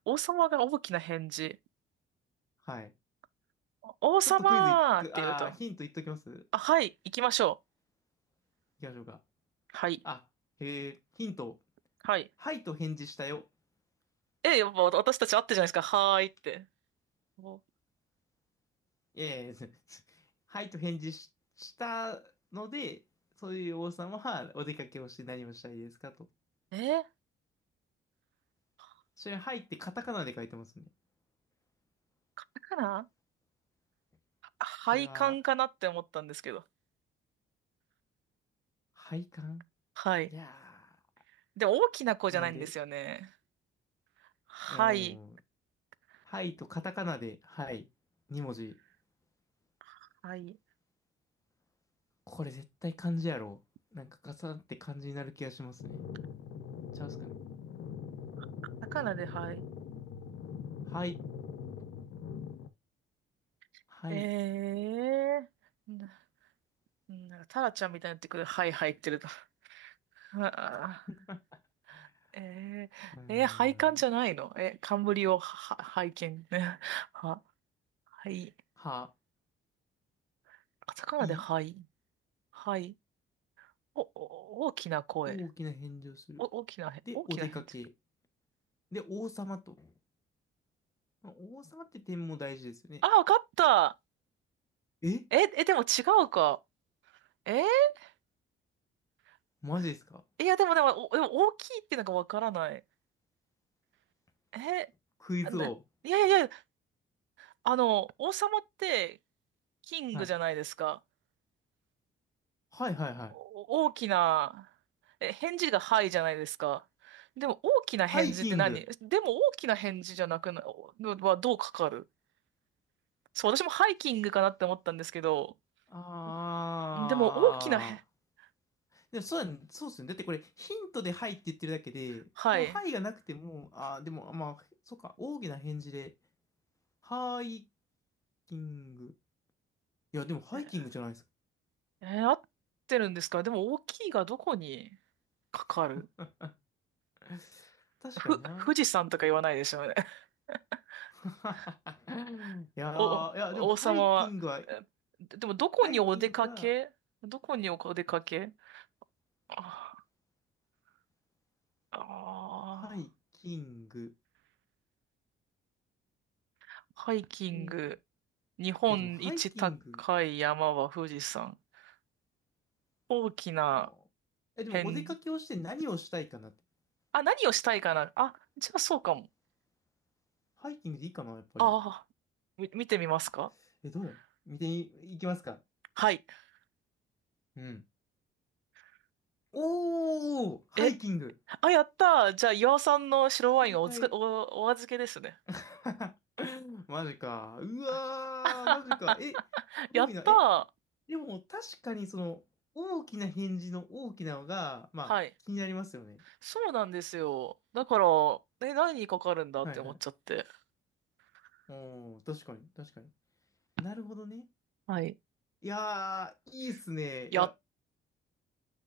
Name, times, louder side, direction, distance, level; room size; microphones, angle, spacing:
voice 1, 0.1-1.6 3.8-5.5 6.5-7.6 9.7-10.0 12.0-12.3 14.4-16.6 17.4-17.6 26.7-27.1 32.7-33.1 34.6-36.6 40.0-40.3 41.6-43.3 44.5-45.2 49.9-50.0 50.2-50.6 58.9-59.6 64.1-65.5 65.9-66.1 67.1-69.4 69.7-69.9 70.3-71.0 71.9-72.1 72.3-77.4 78.2-78.5 81.0-81.8 82.5-82.9 84.0-85.4 86.4-87.5 93.0-93.9 95.3-96.6 97.5-98.1 100.4-102.8 104.5-104.9 105.5-105.7 106.0-106.6 107.4-109.2 109.9-111.0 113.5-114.7 115.2-118.8 119.1-122.0 123.4-125.5 126.9-128.0 132.4-132.8 142.0-142.4 142.9-144.9 145.5-146.0 148.2-150.2 150.5-151.1 152.4-152.5 153.0-153.2 153.5-154.3 154.7-154.8 155.3-156.9 157.2-158.8 159.6-160.0 161.9-162.9 166.7-168.0 168.6-169.7 170.0-171.5 173.1-173.9 174.7-175.0 177.1-178.3 178.6-179.3 181.6-182.0 182.6-183.5 186.0-186.4 190.8-190.9 191.6-195.3 198.4-198.8 199.1-200.6 205.1-205.3 206.4-210.4 214.9-215.1 217.3-217.5, right 15 dB, 70° right, 0.4 m, -29 dB
voice 2, 4.2-4.7 5.0-6.4 8.8-9.2 10.0-10.2 10.6-11.6 12.4-13.5 19.1-20.2 20.5-21.3 21.6-22.2 22.5-23.0 23.4-26.2 29.2-30.9 34.9-35.3 39.0-39.6 40.3-40.9 42.3-42.7 44.7-45.3 46.3-47.9 48.3-48.7 52.3-53.6 53.9-56.1 56.9-57.3 60.9-61.2 63.9-64.3 70.7-70.8 71.2-71.4 71.9-72.1 73.1-73.7 78.8-79.1 81.2-81.4 85.3-86.4 87.0-87.9 88.9-89.9 91.2-93.0 95.0-95.3 99.6-100.2 105.2-105.8 110.1-110.3 112.7-113.3 118.1-118.8 125.9-127.9 128.9-132.2 132.5-136.1 137.0-137.6 138.5-139.1 140.1-141.2 146.2-146.6 147.2-147.8 148.0-148.7 151.1-154.6 155.8-156.7 162.7-164.1 167.5-167.9 169.0-170.0 173.7-173.9 174.6-176.5 180.6-181.7 183.8-184.2 184.5-185.6 187.6-187.8 189.5-191.3 193.9-194.1 195.5-199.3 199.9-200.4 201.1-202.4 202.7-205.1 205.5-206.2 209.6-210.0 211.7-213.1 213.8-214.5 215.6-217.6, left 2 dB, 15° left, 1.1 m, -39 dB
sound 1, 55.8-62.7, left 7 dB, 75° left, 1.0 m, -43 dB
6.6 x 6.2 x 2.6 m
cardioid pair, 90°, 20 cm